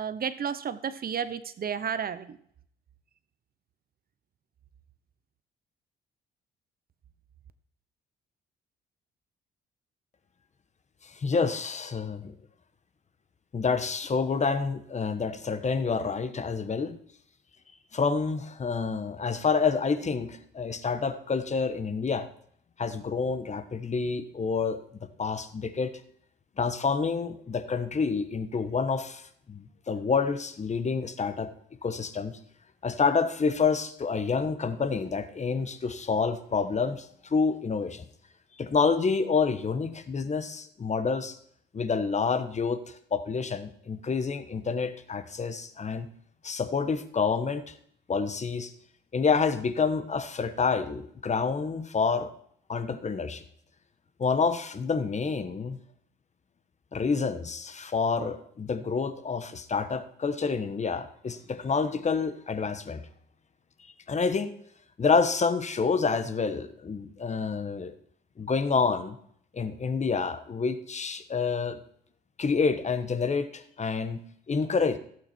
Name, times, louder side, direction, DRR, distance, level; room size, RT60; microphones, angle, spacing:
voice 1, 0.0-2.4, right 7 dB, 50° right, 14 dB, 0.9 m, -32 dB
voice 2, 11.1-12.3 13.5-17.0 17.9-22.3 22.8-25.9 26.6-29.2 29.5-31.5 31.8-32.4 32.8-38.0 38.6-41.4 41.7-46.1 46.4-47.7 48.1-48.7 49.1-52.3 52.7-53.4 54.2-55.8 56.9-63.0 64.1-64.5 65.0-67.9 68.4-69.2 69.5-71.8 72.4-75.0, left 5 dB, 35° left, 11 dB, 1.2 m, -28 dB
16.0 x 8.5 x 4.5 m, 0.64 s
cardioid pair, 90°, 20 cm